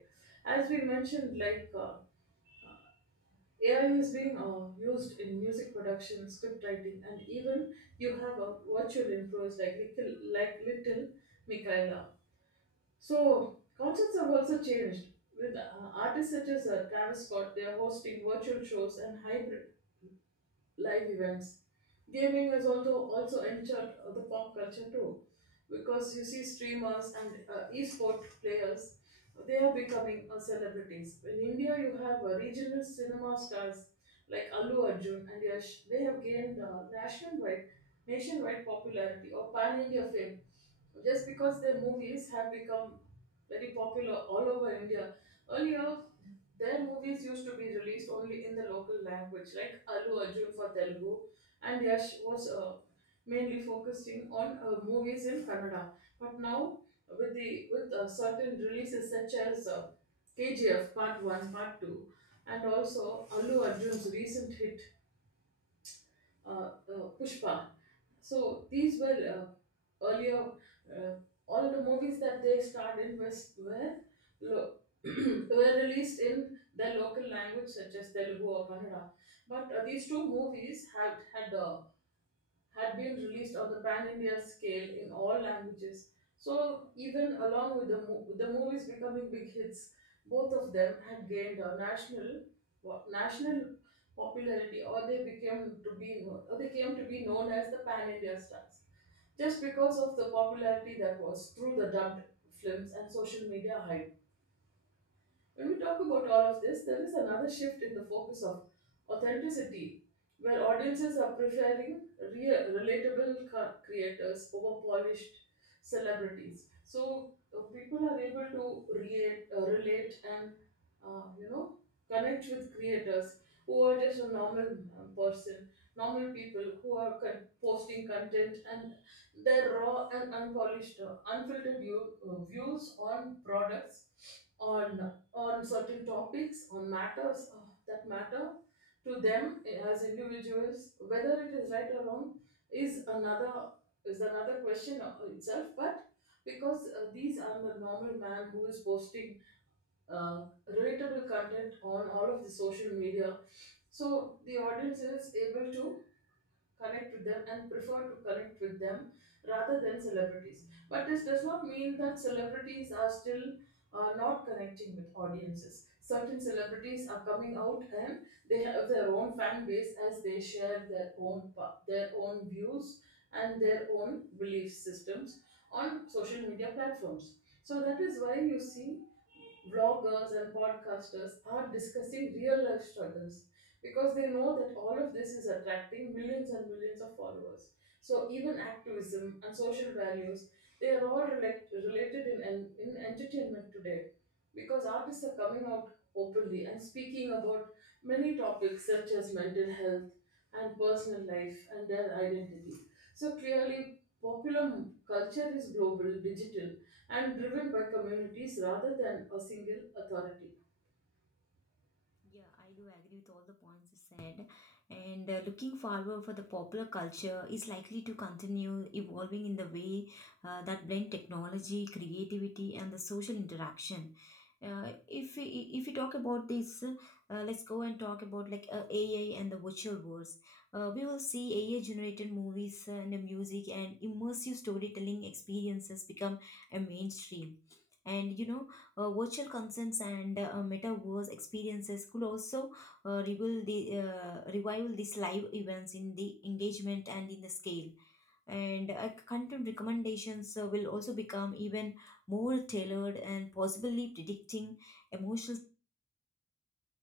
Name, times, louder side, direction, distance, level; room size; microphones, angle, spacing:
voice 1, 0.0-2.0 2.5-2.9 3.6-11.1 11.5-12.1 13.0-13.5 13.8-15.0 15.3-19.6 20.8-21.5 22.1-25.2 25.7-33.8 34.3-37.6 38.1-40.3 40.9-43.0 43.5-45.1 45.5-51.2 51.6-52.8 53.3-55.9 56.2-56.7 57.1-59.9 60.4-62.0 62.5-64.9 65.8-66.0 66.4-67.7 68.2-69.5 70.0-71.2 71.5-74.0 74.4-74.7 75.0-81.8 82.7-86.0 86.4-89.8 90.3-92.4 92.8-93.7 94.2-98.6 99.4-102.2 102.6-104.1 105.6-108.6 109.1-109.9 110.4-115.3 115.8-116.6 116.9-120.6 121.0-121.7 122.1-123.3 123.7-125.6 126.0-133.8 134.2-138.6 139.0-142.3 142.7-143.7 144.0-146.0 146.5-149.4 150.1-156.0 156.8-159.1 159.4-163.6 163.9-165.8 166.1-168.2 168.4-173.0 173.3-175.3 175.7-177.3 177.6-179.0 179.3-183.4 183.8-187.6 188.0-190.4 190.8-194.0 194.5-195.9 196.1-200.1 200.5-203.9 204.2-210.5, right 3 dB, 45° right, 0.8 m, -35 dB
voice 2, 212.3-213.9 214.1-237.5 238.1-247.9 248.5-255.6, left 2 dB, 15° left, 0.4 m, -39 dB
4.6 x 2.1 x 3.1 m
head